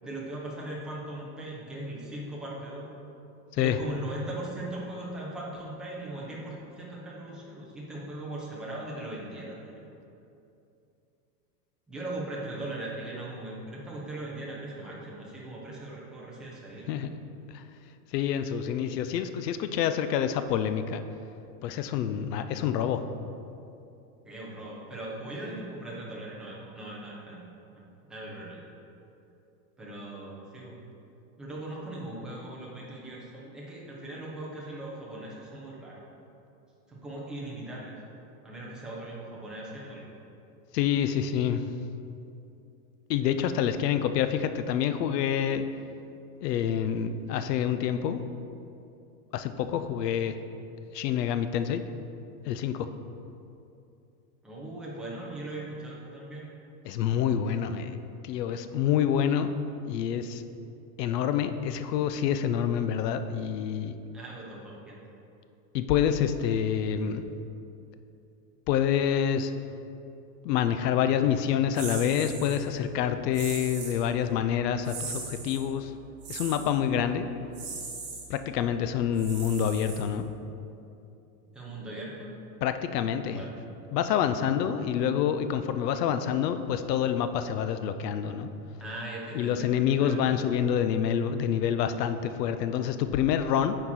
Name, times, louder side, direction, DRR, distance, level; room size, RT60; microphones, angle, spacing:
voice 1, 0.0-2.9 3.6-9.8 11.9-16.9 24.2-27.4 27.7-28.6 29.8-30.8 31.4-36.0 36.9-37.9 38.4-40.1 50.2-50.3 54.4-56.5 64.1-65.0 81.5-82.3 83.2-83.5 84.3-84.9 88.8-90.4, right 1 dB, ahead, -6 dB, 0.5 m, -39 dB
voice 2, 18.1-21.0 21.6-23.0 40.7-41.7 43.1-45.6 46.4-48.2 49.3-50.4 50.9-51.8 52.5-52.9 56.8-58.0 58.2-59.5 59.9-60.4 61.0-64.0 65.7-67.3 68.7-69.5 70.4-75.9 76.3-77.3 78.3-80.3 82.6-83.4 83.9-88.5 89.3-93.8, left 9 dB, 70° left, 10 dB, 0.6 m, -27 dB
sound 1, 71.8-72.6 73.3-74.0 74.8-75.6 76.2-76.7 77.5-78.3 79.1-80.3, right 4 dB, 20° right, 1.0 m, -39 dB
9.0 x 4.3 x 4.2 m, 2.7 s
supercardioid pair, 155°, 50 cm